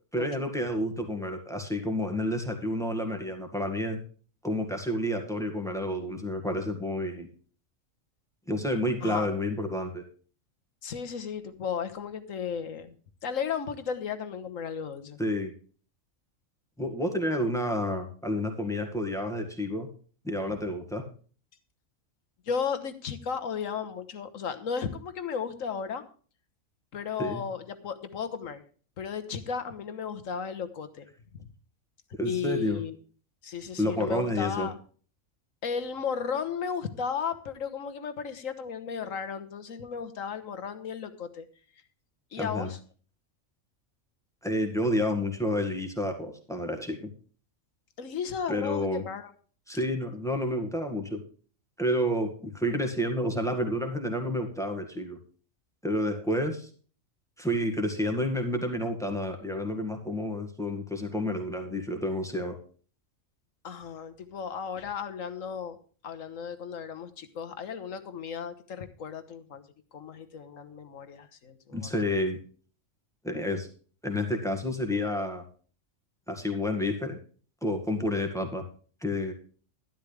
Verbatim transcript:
Pero es algo que da gusto comer, así como en el desayuno o la merienda. Para mí es como casi obligatorio comer algo dulce, me parece muy, no sé, muy clave, Ajá. muy importante. Sí, sí, sí, tipo, es como que te, te alegra un poquito el día también comer algo dulce. Sí. ¿Vos vos tenés alguna, alguna comida que odiabas de chico y ahora te gusta? Yo de chica odiaba mucho, o sea, no es como que me guste ahora, Sí. pero ya, pu- ya puedo comer. Pero de chica a mí no me gustaba el locote. ¿En serio? Y sí, sí, Los sí, no me porrones y eso. gustaba. El morrón me gustaba, pero como que me parecía también medio raro, entonces no me gustaba el morrón ni el locote. ¿Y a Ajá. vos? Eh, yo odiaba mucho el guiso de arroz cuando era chico. El guiso de arroz, qué Pero raro. sí, no, no, no me gustaba mucho. Pero fui creciendo, o sea, las verduras en general no me gustaban de chico. Pero después fui creciendo y me, me terminó gustando. Y ahora lo que más como son cosas con verduras, disfruto demasiado. Ajá, tipo, ahora hablando, hablando de cuando éramos chicos, ¿hay alguna comida que te recuerda a tu infancia, que comas y te vengan memorias así de tu infancia? Sí, es, en este caso sería así un buen bife o con puré de papa, que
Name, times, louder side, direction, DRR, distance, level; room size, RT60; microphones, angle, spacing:
voice 1, 0.1-4.0 4.4-7.3 8.5-10.0 15.2-15.5 16.8-19.9 20.2-21.0 27.2-27.4 32.2-32.8 33.8-34.7 42.4-42.7 44.4-47.1 48.5-49.0 49.7-51.2 51.8-55.2 55.8-56.7 57.4-62.6 71.7-72.4 73.2-73.7 74.0-75.4 76.3-77.2 77.6-78.6 79.0-79.3, left 1 dB, ahead, 4 dB, 1.8 m, -30 dB
voice 2, 10.8-12.9 13.2-15.2 22.5-26.0 26.9-28.6 29.0-31.1 31.3-31.5 32.2-33.0 33.4-34.7 35.6-41.4 42.3-42.8 48.0-49.3 63.6-65.8 66.0-69.6 69.9-71.9, left 6 dB, 75° left, 10 dB, 1.5 m, -34 dB
12.0 x 11.5 x 3.4 m, 0.41 s
omnidirectional pair, 1.4 m